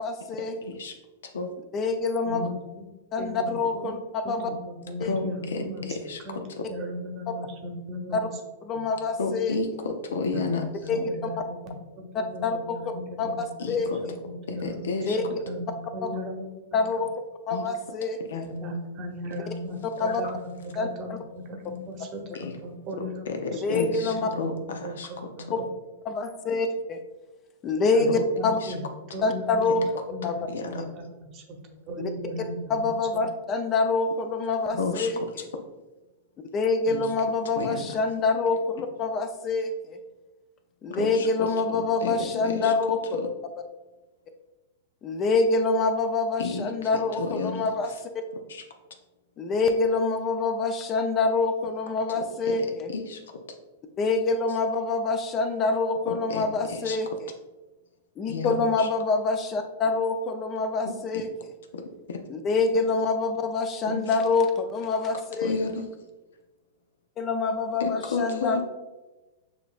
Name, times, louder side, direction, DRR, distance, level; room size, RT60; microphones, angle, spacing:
voice 1, 0.0-0.6 1.7-2.4 3.1-4.0 4.3-4.4 5.0-5.1 8.7-9.5 10.9-11.1 12.4-12.6 13.2-13.9 15.1-15.2 16.7-17.1 17.5-18.4 20.0-20.2 20.8-21.2 23.6-24.3 25.5-25.6 26.1-27.0 27.6-28.6 29.2-29.8 30.2-30.3 32.7-35.1 36.5-40.0 40.8-43.2 45.0-47.9 49.4-52.9 54.0-57.1 58.2-61.3 62.3-65.5 67.2-68.6, left 3 dB, 30° left, 6 dB, 0.5 m, -26 dB
voice 2, 0.6-0.9 1.3-1.5 5.0-6.2 6.6-6.7 9.2-10.7 10.9-11.1 13.6-14.0 14.5-15.2 17.5-17.7 18.3-18.5 20.0-20.4 22.3-22.5 23.3-25.6 28.1-28.2 28.6-28.7 30.5-30.8 34.7-35.3 36.9-37.1 37.6-38.0 40.9-42.7 43.1-43.3 46.4-46.9 47.2-47.7 48.5-48.6 52.1-53.2 56.1-57.0 58.3-58.9 60.8-61.2 61.7-61.8 62.1-62.2 63.9-64.0 65.4-65.9 67.8-68.6, left 4 dB, 85° left, 5 dB, 0.6 m, -32 dB
voice 3, 2.2-2.9 3.2-3.9 4.2-5.8 6.2-6.4 6.7-8.3 10.3-14.8 15.1-16.8 18.5-23.6 24.0-25.7 27.9-28.8 29.1-31.1 31.3-31.6 31.9-33.2, left 1 dB, 35° right, 3 dB, 0.8 m, -37 dB
6.6 x 2.6 x 2.4 m, 1.1 s
hypercardioid pair, 130°, 0 cm